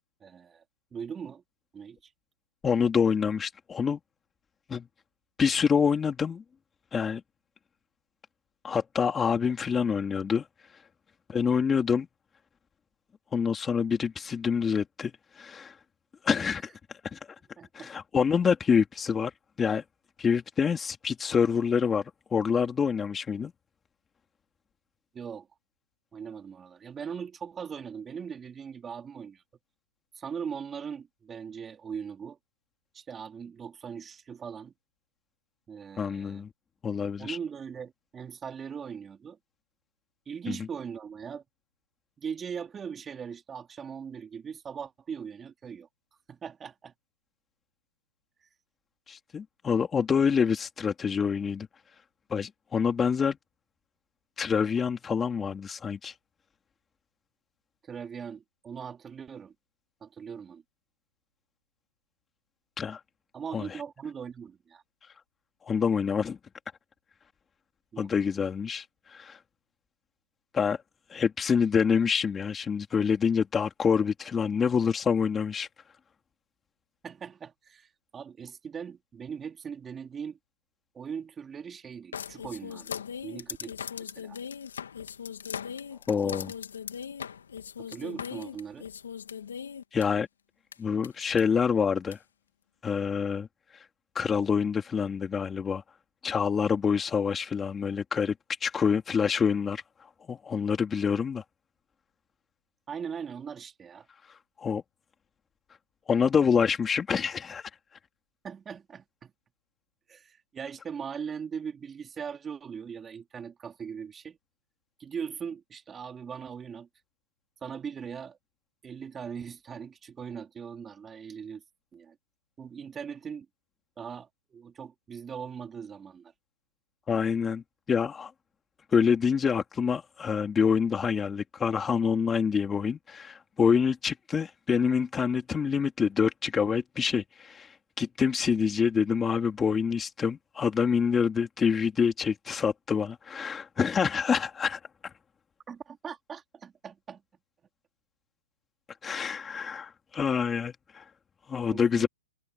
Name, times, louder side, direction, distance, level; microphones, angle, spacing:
voice 1, 0.2-0.6 0.9-1.4 1.7-2.1 17.6-17.9 25.1-25.5 26.1-29.4 30.1-32.4 32.9-34.7 35.7-36.4 37.2-39.4 40.3-41.4 42.2-45.9 46.3-46.9 57.8-59.5 60.0-60.6 63.3-64.8 67.9-68.1 77.0-80.4 80.9-82.9 83.2-84.4 87.8-88.9 102.9-104.1 108.4-109.3 110.1-114.4 115.0-116.9 117.6-118.4 118.8-121.6 121.9-122.2 122.6-123.5 124.0-126.3 145.7-147.2 151.7-152.1, right 7 dB, 15° right, 3.5 m, -40 dB
voice 2, 2.6-4.0 4.7-4.8 5.4-6.4 6.9-7.2 8.6-10.4 11.3-12.1 13.3-15.1 15.4-15.7 16.2-16.7 17.1-17.2 17.7-19.3 19.6-19.8 20.2-22.0 22.3-23.5 36.0-36.5 36.8-37.4 40.5-40.6 49.1-51.7 52.3-53.4 54.4-56.1 62.8-63.0 63.5-63.7 65.6-66.4 68.0-69.4 70.5-70.8 71.1-75.7 86.1-86.5 89.9-90.3 90.8-92.2 92.8-93.5 94.1-95.8 96.2-98.3 98.6-99.8 100.3-101.4 104.6-104.8 106.1-107.7 127.1-128.3 128.9-144.8 149.0-151.0 151.5-152.1, left 6 dB, 15° left, 2.9 m, -26 dB
sound 1, 82.1-90.0 90.7-90.8 91.0-91.4 92.1-92.2, left 7 dB, 80° left, 2.3 m, -39 dB
hypercardioid pair, 140°, 0 cm